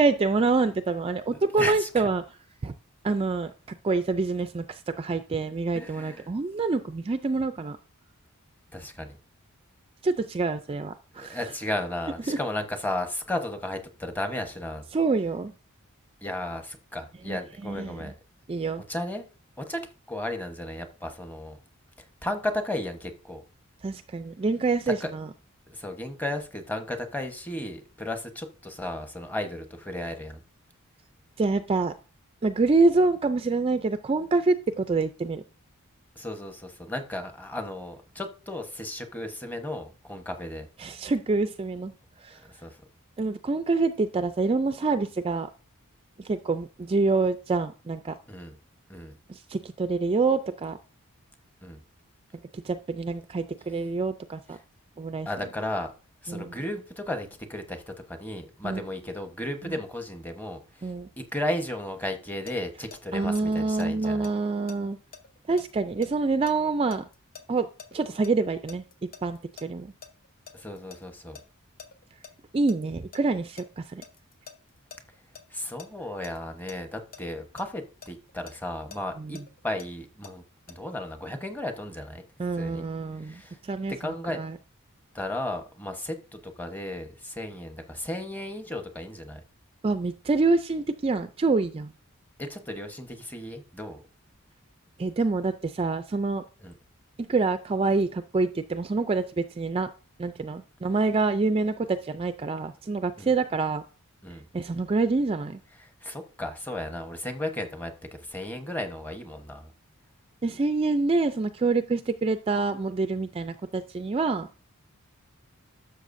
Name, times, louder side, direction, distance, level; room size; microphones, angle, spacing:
voice 1, 0.0-2.2 2.6-2.7 3.0-7.8 10.0-11.4 12.3-12.4 14.9-15.5 17.2-18.1 18.5-18.8 23.8-25.3 31.4-31.9 32.4-35.4 40.8-41.9 42.2-42.4 43.2-45.5 46.2-48.2 49.3-50.8 52.5-54.6 55.0-55.3 56.3-56.6 58.6-58.8 59.6-59.8 60.8-61.1 63.1-65.0 65.5-67.1 67.5-67.7 67.9-69.9 72.5-74.0 79.2-79.4 82.4-84.6 89.8-91.9 95.0-96.4 97.2-99.9 100.2-103.8 104.5-105.6 110.4-114.5, right 3 dB, 25° right, 0.4 m, -26 dB
voice 2, 1.3-2.1 5.7-6.3 8.7-9.2 11.1-14.8 16.2-18.1 18.9-19.3 19.6-19.8 20.1-21.6 22.2-23.4 24.9-25.1 25.7-30.4 36.2-40.7 42.5-42.8 48.3-48.6 48.9-49.2 51.6-51.8 55.2-55.9 56.2-64.3 70.5-71.4 75.5-79.4 79.6-82.2 82.6-82.8 83.2-83.6 83.9-84.4 85.1-89.4 92.4-94.0 96.6-96.7 103.2-103.3 104.2-104.5 105.8-109.7, left 1 dB, 10° left, 1.1 m, -34 dB
sound 1, 62.5-68.3 68.7-71.0 71.3-71.4 71.8-72.3 72.7-75.9 76.2-76.4 76.7-76.8 77.1-77.2 77.6-80.3 80.7-80.8, left 6 dB, 40° left, 1.0 m, -46 dB
12.5 x 6.9 x 2.6 m
head